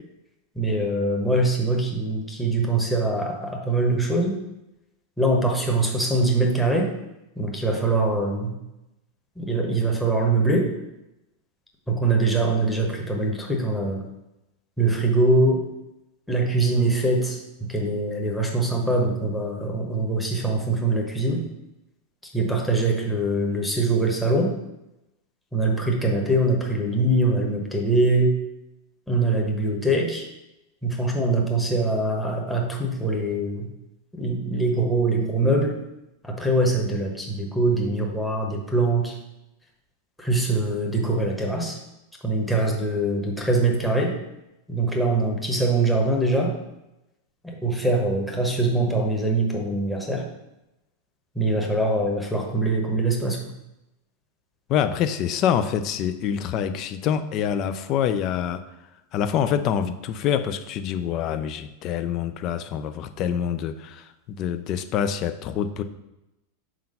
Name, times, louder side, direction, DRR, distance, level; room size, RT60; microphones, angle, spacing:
voice 1, 0.5-4.4 5.2-6.9 7.4-8.5 9.4-10.7 11.9-14.0 14.8-15.6 16.3-21.4 22.3-24.5 25.5-28.4 29.1-30.3 30.8-33.7 34.1-35.7 36.2-39.2 40.2-41.8 42.2-44.1 44.7-46.5 47.4-50.2 51.3-53.4, right 2 dB, 5° left, -1 dB, 1.2 m, -23 dB
voice 2, 54.7-58.6 59.1-65.8, left 8 dB, 35° left, 9 dB, 0.4 m, -26 dB
4.7 x 3.8 x 5.4 m, 0.93 s
figure-of-eight pair, 90°, 0 cm